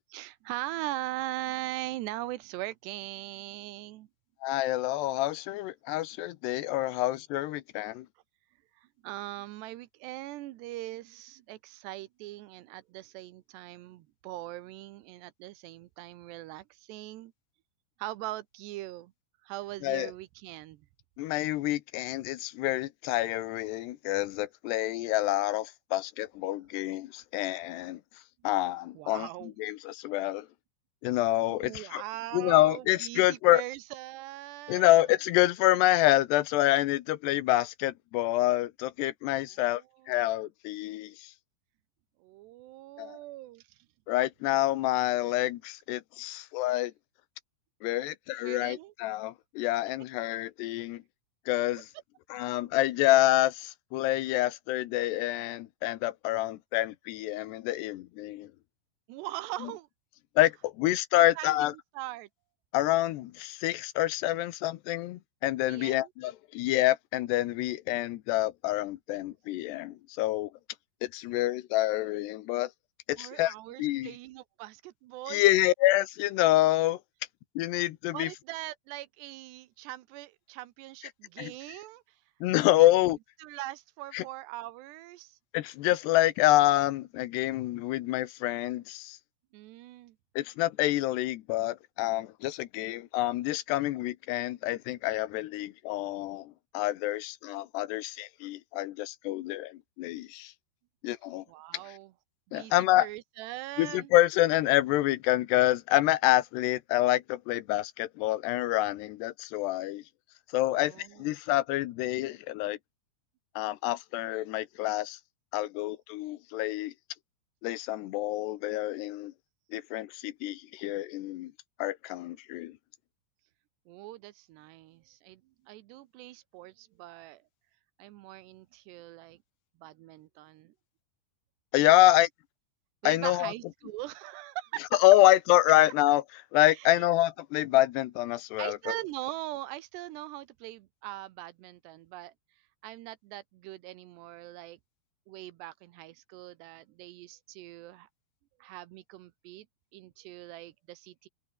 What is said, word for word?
Hi, now it's working. Hi, hello. How's your how's your day or how's your weekend? Um, my weekend is exciting and at the same time boring and at the same time relaxing. How about you? How was My your weekend? my weekend it's very tiring because I play a lot of basketball games and um online Wow. games as well. You know, it's for, you know Wow, it's good busy for you know person. it's good for my health. That's why I need to play basketball to keep myself Oh. healthy. Oh. Right now, my legs it's like very It's tired right hurting? now. Yeah, and hurting because um I just play yesterday and end up around ten p m in the evening. Wow. Like we What start time at you start? around six or seven something, and then we end P M? up yep, and then we end up around ten p m. So it's very tiring, but it's Four hours healthy. playing of basketball? Yes, you know, you need to What be is that? Like a champion championship game that no. needs to last for four hours? It's just like um a game with my friends. Mm. It's not a league, but um just a game. Um, this coming weekend, I think I have a league on others, um, other city. I'll just go there and play. You know, Wow. Busy I'm a busy person. person, and every weekend, cause I'm an athlete. I like to play basketball and running. That's why. So I think Oh. this Saturday, like um after my class, I'll go to play play some ball there in different city here in our country. Oh, that's nice. I I do play sports, but I'm more into like badminton. Yeah, I I Way back know how high to. school. Oh, I thought right now, like I know how to play badminton as I well. 'Cause still know. I still know how to play uh badminton, but I'm not that good anymore like way back in high school that they used to h- have me compete into like the city.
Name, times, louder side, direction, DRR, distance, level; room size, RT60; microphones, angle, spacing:
voice 1, 0.1-4.1 8.8-17.3 18.0-19.1 19.4-20.8 28.9-29.5 31.5-34.9 42.2-43.8 48.4-48.9 59.1-59.9 61.1-62.3 65.7-66.1 73.2-75.5 78.1-82.0 82.8-82.9 83.4-85.4 89.5-90.2 101.5-102.1 102.5-104.1 110.7-111.3 123.9-127.4 128.0-129.4 129.8-130.7 131.9-132.2 133.0-134.8 136.7-137.0 138.6-142.3 142.8-144.8 145.3-148.1 148.6-149.7 149.9-151.3, right 17 dB, 90° right, 3.1 m, -41 dB
voice 2, 4.4-8.1 19.8-20.1 21.2-28.0 28.4-29.3 29.6-30.5 31.0-32.0 32.3-33.6 34.7-39.8 40.1-41.3 43.0-43.2 44.1-46.9 47.8-51.0 51.5-51.9 52.3-58.5 60.4-61.7 62.7-70.5 71.0-72.7 73.1-74.1 75.3-77.0 77.6-78.3 81.4-81.5 82.4-83.2 84.1-84.2 85.5-89.2 90.4-100.5 101.0-101.4 102.5-103.1 103.8-110.0 110.5-112.8 113.6-115.2 115.5-116.9 117.6-119.3 119.7-121.5 121.8-122.8 131.7-132.3 133.0-133.5 135.0-136.2 136.5-138.8, left 16 dB, 90° left, 3.1 m, -27 dB
open air
omnidirectional pair, 4.8 m